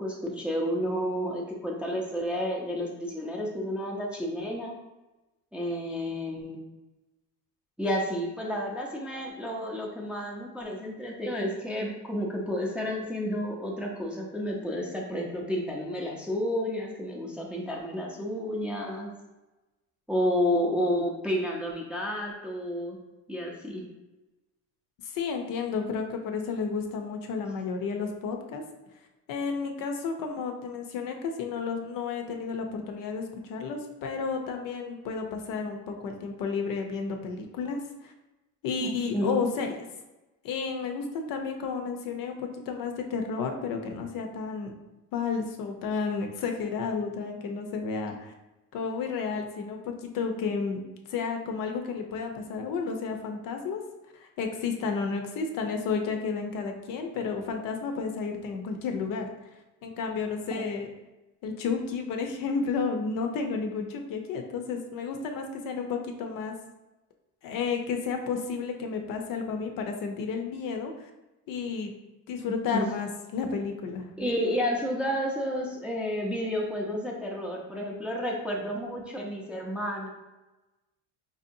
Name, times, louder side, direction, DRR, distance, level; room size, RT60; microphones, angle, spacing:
voice 1, 0.0-4.7 5.5-6.6 7.8-19.1 20.1-23.0 23.3-23.8 38.8-39.3 72.7-72.9 74.2-80.1, equal, 5° right, -2 dB, 0.5 m, -31 dB
voice 2, 25.0-28.6 29.3-38.1 38.6-39.7 40.4-44.7 45.1-48.3 48.7-50.8 51.1-53.8 54.1-59.3 59.8-60.9 61.4-66.5 67.4-71.1 71.5-71.9 72.3-74.1, left 5 dB, 60° left, 4 dB, 0.6 m, -32 dB
4.9 x 2.7 x 2.6 m, 1.0 s
cardioid pair, 125°, 39 cm